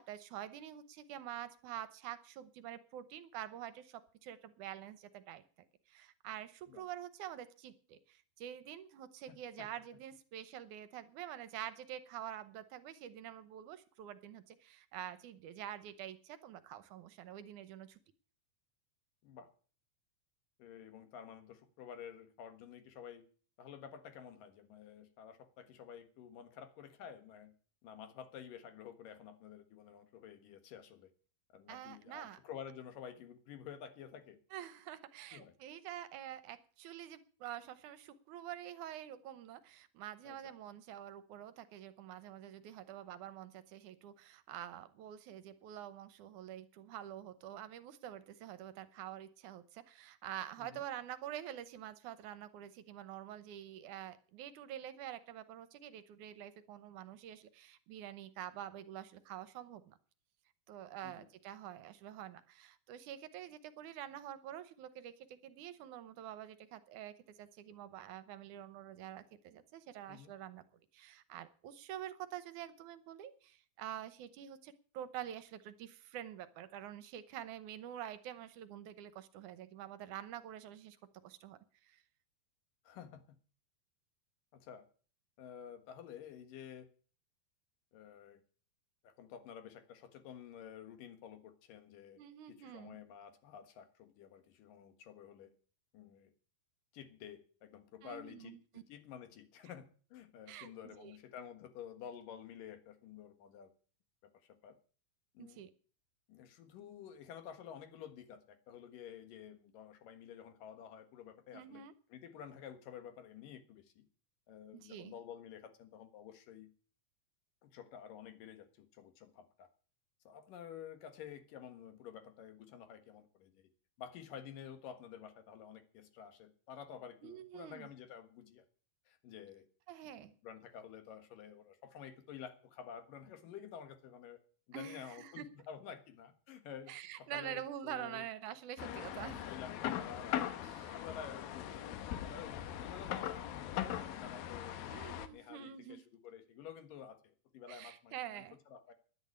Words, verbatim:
সপ্তাহে ছয় দিনই হচ্ছে গিয়ে মাছ, ভাত, শাক-সবজি মানে প্রোটিন, কার্বোহাইড্রেট সবকিছুর একটা ব্যালেন্স যাতে ডায়েট থাকে। আর বাহ! শুক্রবার হচ্ছে আমাদের চিট ডে। যেদিন হচ্ছে গিয়ে যার যেদিন স্পেশাল ডে থাকবে মানে যার যেটাই খাওয়ার আবদার থাকবে সেদিন আমরা বলব শুক্রবার দিন হচ্ছে আ চিট ডে। যার যেটা ইচ্ছা তোমরা খাও সমস্যা নাই। ওই দিনের জন্য ছুটি। বাহ! এ এবং তার মানে তো শুক্রবারের খাওয়ার জন্যই কি সবাই তাহলে ব্যাপারটা কেমন হয়? যে মা সারা সপ্তাহ কি সবাই একটু মন খারাপ করে খায়? না, না মাছ ভাতটাই বেশ আগ্রহ করে এখন আপনাদের জীবনের অংশ হয়ে গিয়েছে আসলে? আ আ নাকি আ না। শুক্রবারের জন্য সবাই কি উদগ্রীব হয়ে তাকিয়ে থাকে? কি হয়? এইটা অ্যা অ্যাকচুয়ালি যে আ সবসময় শুক্রবারেই হয় এরকম না। মাঝে, মাঝে আচ্ছা। মন চাওয়ার উপরেও থাকে। যেরকম মাঝে, মাঝে যদি হয়তোবা বাবার মন চাচ্ছে সে একটু আ বলছে যে পোলাও মাংস হলে একটু ভালো হতো। আমি বুঝতে পারতেছি হয়তোবা তার খাওয়ার ইচ্ছা হচ্ছে। আ হু, হু। হয়তোবা রান্না করে ফেলেছি, মাছ ভাত রান্না করেছি কিংবা নরমাল যেই অ্যা ডে টু ডে লাইফ এ আরেকটা ব্যাপার হচ্ছে কি ডে টু ডে লাইফ এ কোন মানুষই আসলে বিরিয়ানি, কাবাব এগুলো আসলে খাওয়া সম্ভব না। তো আ জি। যেটা হয় আসলে হয় না। তো সেক্ষেত্রে যেটা করি রান্না হওয়ার পরেও সেগুলোকে রেখে-টেখে দিয়ে সুন্দর মতো বাবা যেটা খাত অ্যা খেতে চাচ্ছে কিংবা বা আ ফ্যামিলির অন্যরা যারা খেতে চাচ্ছে সেটা হু, হু। আসলে রান্না করি। আর উৎসবের কথা যদি একদমই বলি, আ সেটি হচ্ছে টোটালি আসলে একটা ডিফারেন্ট ব্যাপার। কারণ সেখানে মেনুর আইটেম আসলে গুনতে গেলে কষ্ট হয়ে যায় কিংবা আমাদের রান্না করে আসলে শেষ করতে কষ্ট হয়। আচ্ছা। আ তাহলে এই যে আ এখন তো আপনারা বেশ একটা সচেতন আ রুটিন ফলো করছেন যে হুম, হুম, কিছু হুম। সময়ে মাছ, ভাত, শাক-সবজি আবার কিছু সময় উৎসবে হলে উম চিট ডে একদম হুম, প্রপারলি হুম, চিট, হুম। চিট মানে চিট। আ সুন্দর এবং জি, সেটার মধ্যে তো দল-বল মিলে একটা সুন্দর মজার ব্যাপার-স্যাপার। উম জি। শুধু এখানে তো আসলে অনেকগুলো দিক আছে। একটা হলো গিয়ে এই যে দ সবাই মিলে যখন খাওয়া-দাওয়া হয় পুরো ব্যাপারটাই হুম, আসলে হুম। এমনিতেই পুরান ঢাকায় উৎসবের ব্যাপার এমনিই একটু বেশি। আ জি। যখন দল-বল মিলে খাচ্ছেন তখন তো অবশ্যই উৎসবটা আরো অনেক বেড়ে যাচ্ছে উৎসব, উৎসব ভাবটা। সো আপনার কাছে কেমন পুরো ব্যাপারটা গুছানো হয় কেমন করে? যে বাকি ছয় দিনেও তো আপনাদের বাসায় তাহলে অনেক গেস্টরা আসে। তারা তো আবার একটু হুম, পুরান হুম। ঢাকায় আমি যেটা বুঝি আরকি। যে হ্যাঁ, হ্যাঁ। উম পুরান ঢাকা হলে তো আসলে ওরা সবসময় একটু তৈলাক্ত খাবার। পুরান ঢাকা শুনলেই কিন্তু আমার কাছে মানে জানি না আমার ভুল ধারণা কিনা। অ্যা না, না সকালে এটা ভুল একটু ধারণা। এটা আসলেই সত্যি কথা। তৈলাক্ত খাবার আর সন্ধ্যাবেলায় একটু মানে ওই আপনারও তো জানাই তো হুম, হুম, নেহারি হুম, থেকে হুম। শুরু করে সেগুলোও কিন্তু আছে। প্রতিবেলায় মাছ, মাং হ্যাঁ। মাংস ছাড়া হয় না।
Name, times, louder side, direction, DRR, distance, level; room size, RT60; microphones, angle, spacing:
voice 1, 0.0-5.4 5.9-18.0 31.7-32.4 34.5-60.0 60.7-70.6 70.9-81.0 81.2-82.0 92.2-93.0 98.0-98.8 100.5-101.1 105.4-105.7 111.5-111.9 114.7-115.1 127.2-127.9 129.9-130.4 134.7-135.5 136.9-139.5 140.6-141.0 144.9-146.0 147.7-148.6, right 11 dB, 70° right, 13 dB, 2.1 m, -47 dB
voice 2, 9.3-9.7 19.2-19.5 20.6-23.3 23.6-27.5 27.8-31.1 31.5-34.4 35.3-35.5 40.2-40.4 50.6-50.8 61.0-61.3 70.1-70.3 82.8-83.4 84.5-84.9 85.4-86.9 87.9-88.4 89.0-92.2 92.5-95.5 95.9-96.3 96.9-98.6 98.9-103.7 104.2-104.8 105.3-105.6 106.3-111.8 112.1-114.1 114.5-116.7 117.6-119.7 120.2-123.7 124.0-128.6 129.1-129.6 130.0-134.4 134.7-138.2 138.8-145.0 145.3-148.9, left 8 dB, 70° left, 8 dB, 3.1 m, -51 dB
sound 1, 138.8-145.3, left 11 dB, 85° left, 2.8 m, -40 dB
11.0 x 9.8 x 8.6 m, 0.43 s
omnidirectional pair, 4.1 m